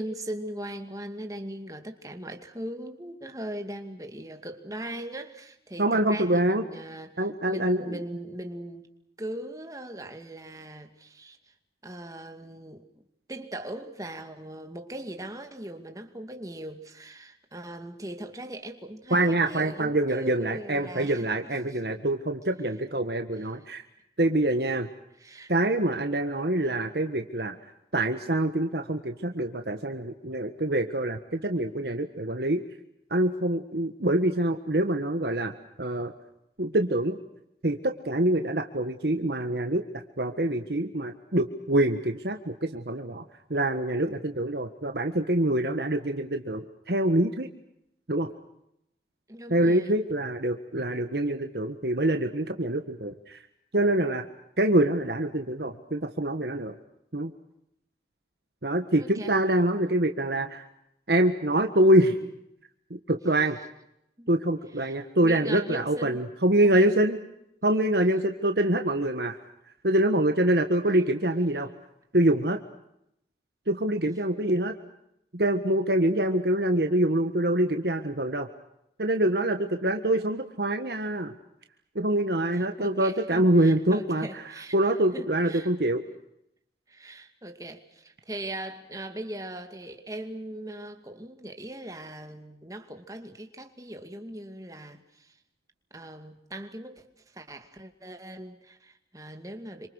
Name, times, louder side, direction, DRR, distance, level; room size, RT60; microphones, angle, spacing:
voice 1, 0.0-8.9 9.2-11.5 11.8-12.9 13.3-21.3 25.2-25.5 49.3-50.0 59.0-59.3 64.2-64.3 64.8-66.2 66.7-67.0 82.5-84.7 85.1-85.7 86.9-95.4 95.9-99.9, right 1 dB, 20° right, 6 dB, 2.4 m, -39 dB
voice 2, 5.8-6.6 7.2-8.0 19.1-23.8 24.2-24.9 25.5-27.6 27.9-32.6 33.1-36.1 36.6-37.2 37.6-43.2 43.5-47.5 48.1-48.3 49.5-53.4 53.7-54.2 54.6-56.8 57.1-57.3 58.6-60.6 61.1-62.2 62.9-63.6 64.3-67.2 67.6-69.4 69.8-71.7 72.1-72.6 73.7-74.7 75.3-78.5 79.0-81.3 81.9-84.3 84.7-86.0, right 1 dB, 65° right, 6 dB, 1.6 m, -25 dB
27.5 x 25.5 x 6.5 m, 0.79 s
head